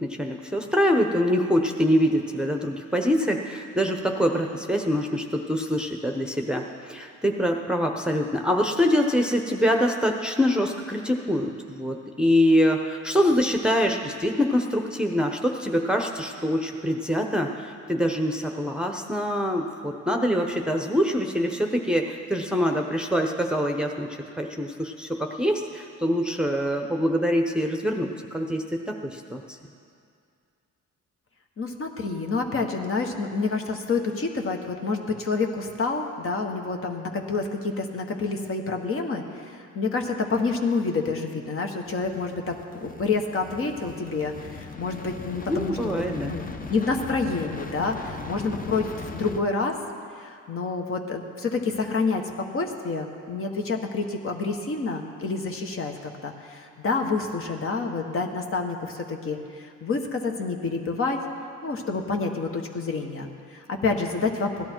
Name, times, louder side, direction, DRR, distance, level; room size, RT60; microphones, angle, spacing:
voice 1, 0.0-24.1 24.4-29.6 45.5-46.4, equal, 5° right, 3 dB, 0.9 m, -24 dB
voice 2, 31.6-49.7 50.2-61.2 61.6-64.6, left 4 dB, 45° left, 3 dB, 1.4 m, -28 dB
sound 1, 41.8-49.4, left 4 dB, 30° left, 0.9 m, -39 dB
16.5 x 11.5 x 4.6 m, 2.4 s
cardioid pair, 90°, 30 cm